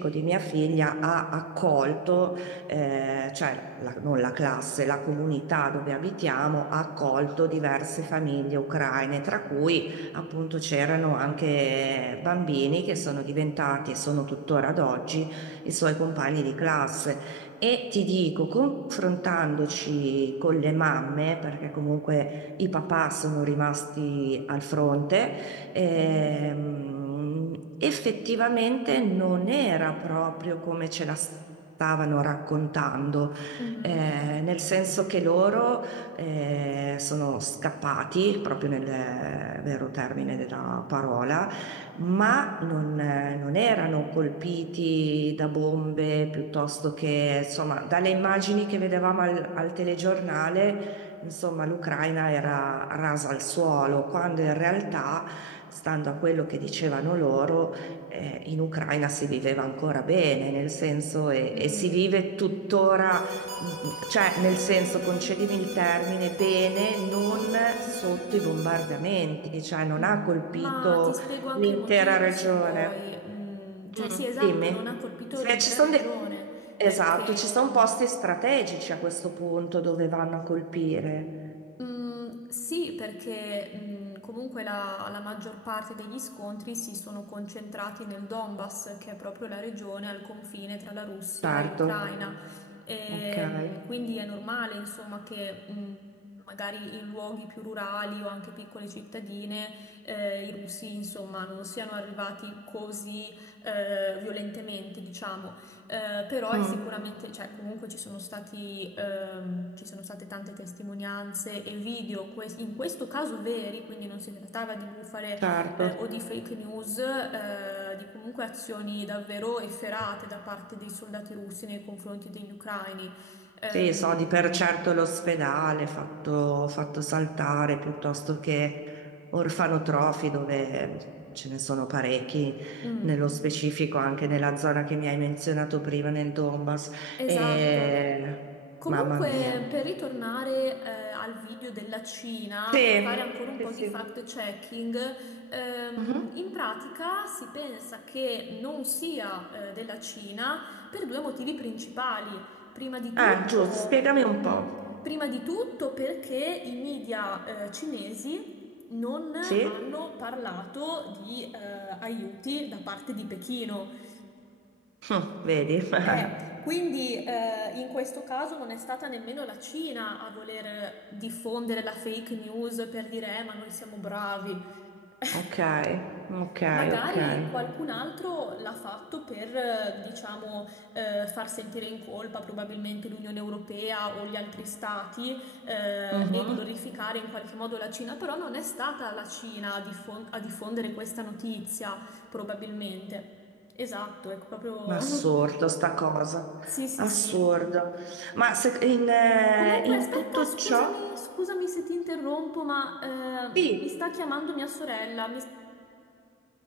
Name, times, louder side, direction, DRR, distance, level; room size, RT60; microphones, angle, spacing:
voice 1, 0.0-31.3 31.8-71.1 71.6-72.9 74.0-74.8 75.4-76.1 76.8-81.3 91.4-91.9 93.1-93.7 106.5-106.8 115.4-115.9 123.7-129.0 129.3-131.0 131.4-138.5 138.9-139.6 142.7-143.1 143.6-143.9 146.0-146.2 153.2-154.7 159.5-159.7 165.0-166.3 175.3-177.5 186.1-186.6 194.9-200.9 203.6-203.8, right 6 dB, 65° right, 13 dB, 0.3 m, -26 dB
voice 2, 25.9-26.3 33.6-34.1 61.5-62.1 70.0-77.9 81.8-96.0 96.5-124.6 132.8-133.2 137.2-138.0 138.8-154.0 154.4-154.6 155.0-158.5 158.9-164.2 166.0-166.3 166.6-174.8 175.2-175.5 176.7-193.3 193.8-195.3 196.7-197.5 199.6-205.4, left 2 dB, 15° left, 9 dB, 0.3 m, -35 dB
sound 1, 63.1-68.8, equal, 90° right, 2.3 m, -35 dB
14.0 x 6.0 x 4.8 m, 2.6 s
head